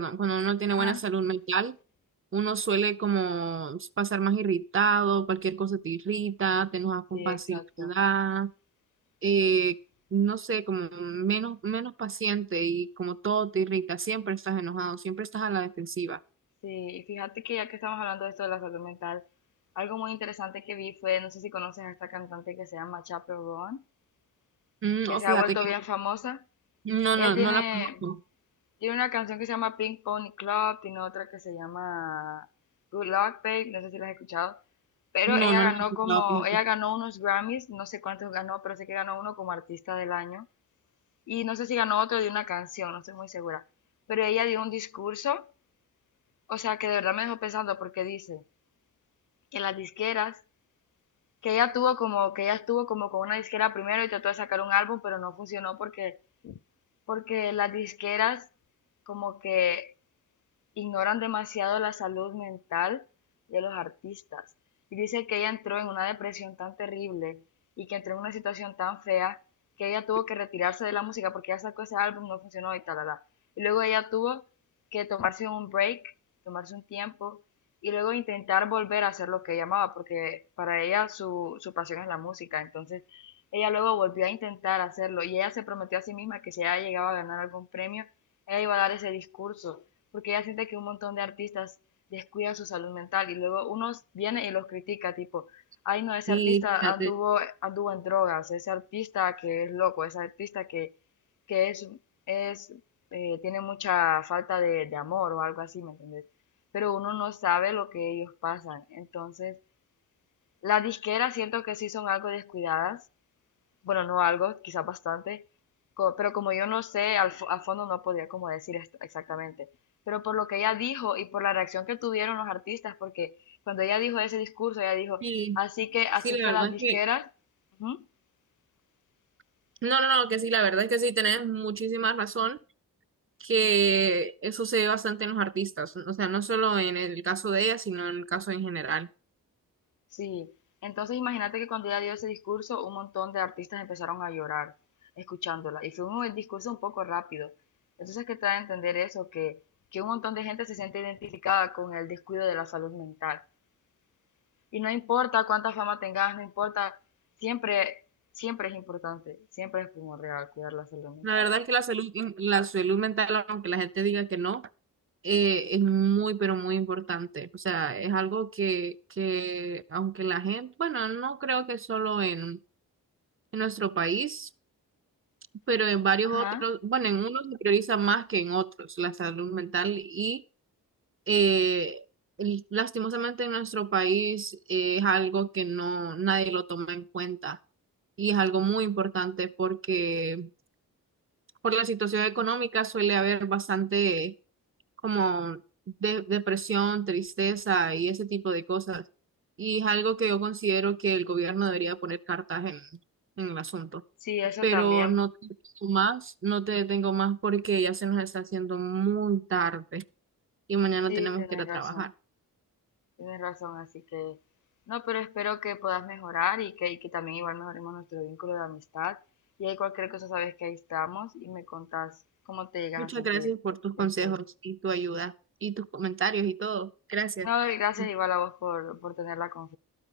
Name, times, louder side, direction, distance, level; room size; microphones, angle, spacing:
voice 1, 0.0-1.8 2.3-8.5 9.2-9.8 10.1-16.2 24.8-25.6 26.8-28.2 35.3-35.8 36.1-36.4 96.3-97.1 125.2-125.6 126.2-127.0 129.8-132.6 133.4-139.1 161.2-164.7 165.2-172.6 173.5-174.5 175.7-180.4 181.3-182.0 182.4-187.6 188.2-190.5 191.6-194.3 195.0-195.6 196.0-199.0 199.6-202.9 203.4-204.0 204.6-205.3 205.8-210.0 210.7-212.1 223.0-225.3 225.6-227.5 228.0-228.1, right 6 dB, 35° right, 0.6 m, -28 dB
voice 2, 7.1-7.9 16.6-19.2 19.8-23.8 25.1-26.4 27.2-28.0 28.8-32.5 32.9-34.6 35.1-40.5 41.3-43.6 44.1-45.5 46.5-48.4 49.5-50.4 51.4-56.2 56.4-56.6 57.1-58.5 59.1-59.9 60.8-63.0 63.5-64.5 64.9-67.4 67.8-69.4 69.8-73.2 73.6-74.4 74.9-76.1 76.5-77.4 77.8-88.1 88.5-89.8 90.1-91.7 92.1-100.9 101.5-102.0 102.3-102.8 103.1-106.3 106.7-109.6 110.6-113.0 113.8-115.4 116.0-119.7 120.1-127.3 127.8-128.1 140.1-140.6 140.8-144.7 145.2-147.5 148.0-149.6 149.9-153.4 154.7-157.0 157.4-158.0 158.4-161.5 176.2-176.7 204.2-205.2 211.1-212.1 213.2-214.4 214.9-219.2 219.6-222.2 222.5-223.5 224.0-224.3 227.4-229.8, left 10 dB, 50° left, 0.5 m, -30 dB
12.5 x 4.8 x 6.8 m
cardioid pair, 40°, 39 cm